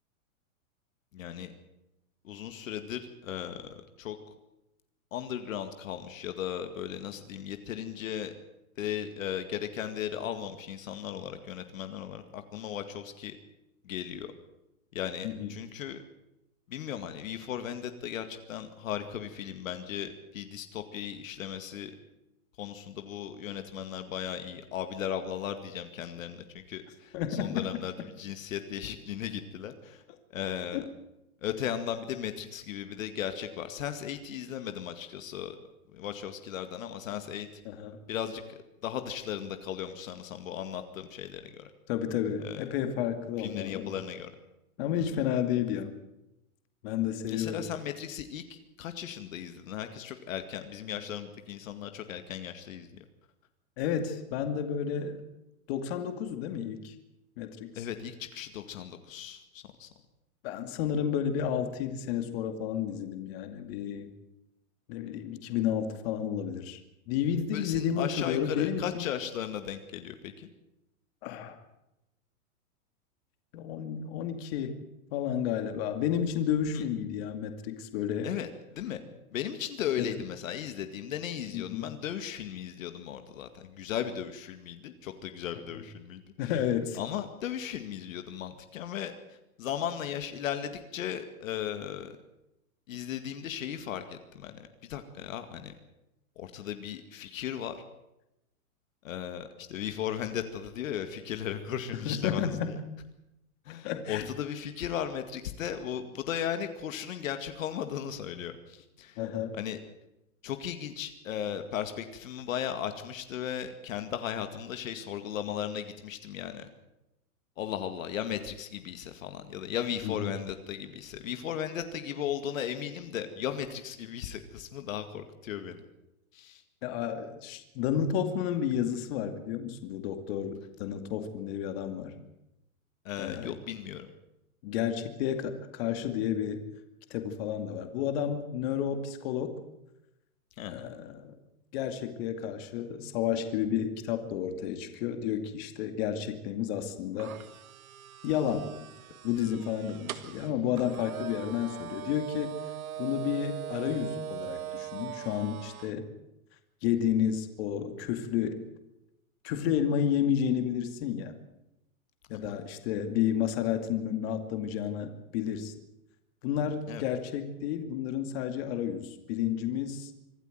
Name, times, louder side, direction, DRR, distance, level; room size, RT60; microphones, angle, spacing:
voice 1, 1.1-1.5 2.2-3.6 4.0-4.2 5.1-8.3 8.8-13.4 13.8-14.3 14.9-16.0 16.7-21.9 22.6-30.0 30.3-30.8 31.4-35.6 35.9-37.5 38.1-41.7 42.4-42.7 43.4-44.3 45.0-45.1 47.3-52.9 57.8-59.9 67.5-70.5 76.7-76.8 78.2-79.0 79.3-86.6 87.0-89.1 89.6-92.1 92.9-95.7 96.4-97.8 99.0-102.8 103.7-109.2 109.5-109.8 110.4-116.7 117.6-125.8 126.3-126.6 133.0-134.1 140.6-140.8 162.3-162.6 166.9-167.0, left 9 dB, 65° left, 8 dB, 2.2 m, -36 dB
voice 2, 15.2-15.5 27.1-27.7 30.7-30.9 37.6-38.0 41.9-43.9 44.8-46.0 46.8-47.7 53.8-55.2 55.7-57.0 57.4-57.9 60.4-64.1 64.9-66.8 67.1-69.1 71.2-71.6 73.5-74.8 75.1-78.3 80.0-80.1 81.5-81.9 85.7-85.8 86.4-87.0 102.0-102.8 103.8-104.3 109.2-109.6 120.0-120.4 126.8-132.1 133.2-133.6 134.6-136.6 137.1-139.6 140.7-141.4 141.7-147.4 148.2-148.7 149.2-152.5 153.0-156.1 156.8-158.6 159.4-161.3 162.3-165.7 166.4-170.1, left 9 dB, 45° left, 8 dB, 2.4 m, -31 dB
sound 1, 147.2-155.9, right 11 dB, 75° right, 1.7 m, -41 dB
25.0 x 12.5 x 9.3 m, 0.91 s
hypercardioid pair, 145°, 43 cm